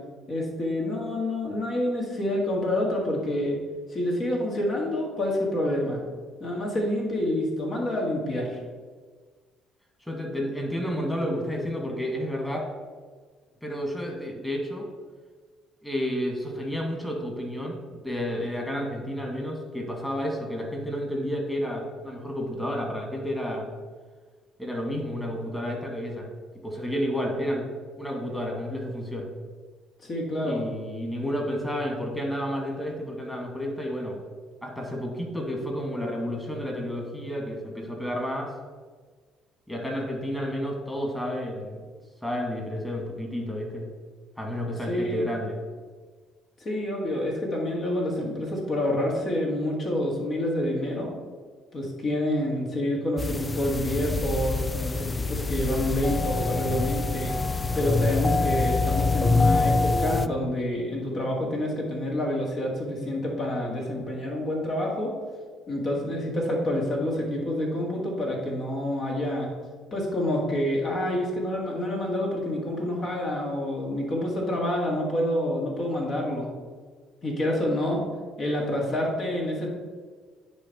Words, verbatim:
Este, no, no, no hay necesidad de comprar otra porque si le sigue funcionando, ¿cuál es el problema? Nada más se limpia y listo, manda a limpiar. Yo te, te entiendo un montón lo que me estás diciendo porque es verdad, pero yo de, de hecho eh, sostenía mucho tu opinión de, de acá en Argentina al menos, que pasaba eso, que la gente no entendía que era una mejor computadora, para la gente era, era lo mismo una computadora esta que esa, tipo servían igual, eran una computadora, cumple su función. Sí, claro. Y ninguno pensaba en por qué andaba más lenta esta y por qué andaba mejor esta, y bueno, hasta hace poquito que fue como la revolución de la tecnología, que se empezó a pegar más, y acá en Argentina al menos todos saben, saben diferenciar un poquitito, ¿viste? A menos que sea gente Sí, grande. sí, obvio. Es que también luego las empresas por ahorrarse muchos miles de dinero, pues quieren seguir con los equipos viejos, con los equipos que van lentos realmente. Pero sabemos que estamos en una época donde en tu trabajo tienes que tener la velocidad suficiente para desempeñar un buen trabajo. Entonces necesitas actualizar los equipos de cómputo para que no haya, pues como que, ay, es que no, lo- no lo he mandado porque mi compu no jala o mi compu está trabada, no puedo, no puedo mandarlo. Y quieras o no, el atrasarte en ese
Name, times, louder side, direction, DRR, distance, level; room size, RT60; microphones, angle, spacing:
voice 1, 0.3-3.6 3.9-6.0 6.4-8.6 30.1-30.7 44.9-45.2 46.6-51.1 51.7-57.3 57.7-65.1 65.7-69.5 69.9-76.5 77.2-78.1 78.4-79.7, left 1 dB, 50° left, -1 dB, 2.0 m, -28 dB
voice 2, 10.0-12.7 13.6-14.9 15.8-23.7 24.6-26.3 26.6-27.7 28.0-29.3 30.4-34.2 34.6-38.5 39.7-41.8 42.2-43.9 44.4-45.6, equal, 10° left, 0 dB, 2.1 m, -31 dB
sound 1, 53.2-60.3, left 3 dB, 25° left, 0.3 m, -25 dB
9.7 x 3.4 x 4.6 m, 1.5 s
hypercardioid pair, 60°, 0 cm